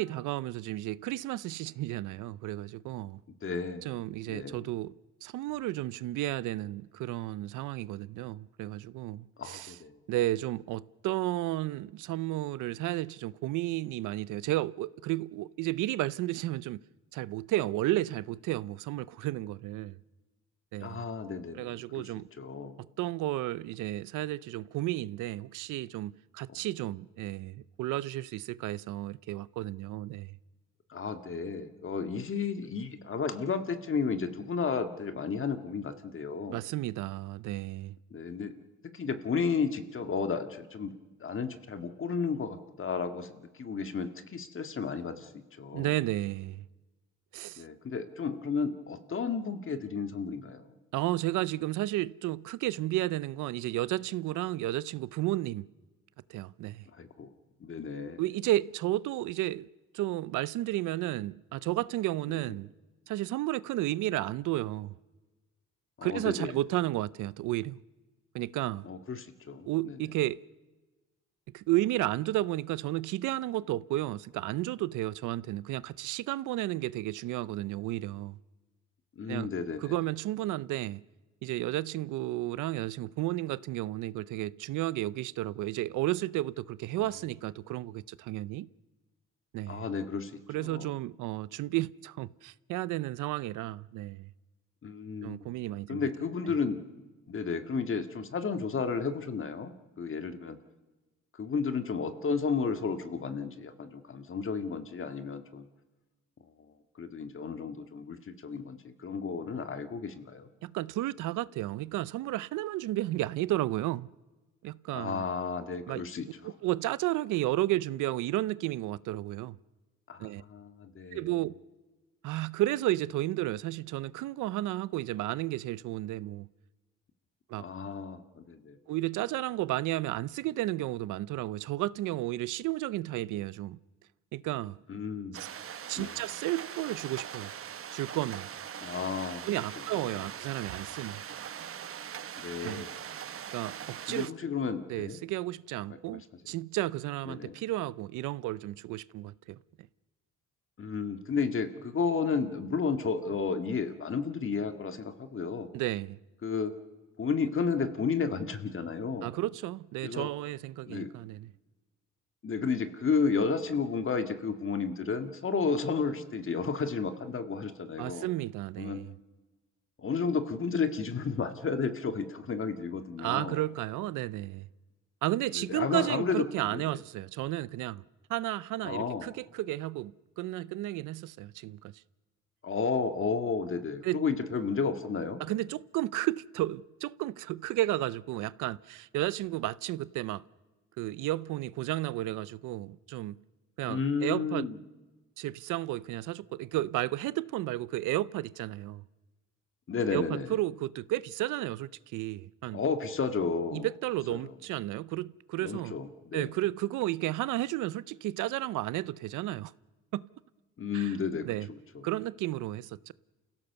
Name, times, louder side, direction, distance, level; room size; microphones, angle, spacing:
voice 1, 0.0-3.2 3.8-4.9 5.2-9.8 10.1-16.8 17.1-20.0 20.7-21.0 21.5-22.3 23.0-30.4 36.5-38.0 45.7-46.6 47.3-47.6 50.9-55.7 56.3-56.8 58.2-59.7 59.9-62.7 63.1-64.9 66.0-67.8 68.3-68.8 69.6-70.4 71.5-78.4 79.3-79.5 79.8-81.0 81.4-88.7 89.5-89.8 90.5-94.3 95.2-96.1 110.6-114.1 114.6-115.2 115.9-116.0 116.4-119.6 120.2-120.4 121.1-121.5 122.2-126.5 127.5-127.6 128.9-133.8 134.3-134.8 135.4-135.5 135.9-137.5 137.9-138.5 139.4-141.2 142.6-142.9 143.5-144.3 144.9-149.6 155.7-156.2 159.2-161.5 168.0-169.1 173.2-174.7 175.2-178.0 178.3-181.9 184.0-184.2 185.4-190.4 191.0-193.4 193.8-194.7 195.4-199.0 200.1-202.8 203.7-206.0 206.3-209.7 210.1-210.2 210.9-211.2 211.4-211.7 212.0-213.1, right 16 dB, 90° right, 0.6 m, -32 dB
voice 2, 3.4-3.9 4.3-4.7 9.4-10.0 20.8-21.7 22.4-22.8 26.5-26.6 30.9-36.6 38.1-38.5 38.9-40.9 41.2-45.9 47.6-50.6 57.0-57.3 57.6-58.2 66.0-66.5 68.9-69.9 79.2-79.9 89.7-90.3 90.6-90.9 94.8-95.5 95.9-96.8 97.3-100.6 101.4-105.6 107.0-110.5 114.9-116.3 120.1-121.3 127.6-128.8 134.9-135.4 136.0-136.2 138.8-139.4 142.4-143.0 144.1-145.2 146.1-146.2 147.3-147.5 150.8-155.7 156.4-156.7 157.2-159.3 160.0-160.3 160.9-161.1 162.4-168.3 168.8-169.0 170.0-173.6 175.6-177.0 178.8-179.3 182.6-185.4 193.9-194.8 199.9-200.5 202.7-203.9 205.6-206.5 210.8-211.5, left 5 dB, 45° left, 1.9 m, -32 dB
sound 1, 135.3-144.3, right 9 dB, 45° right, 0.9 m, -41 dB
29.0 x 16.5 x 6.9 m
cardioid pair, 90°, 30 cm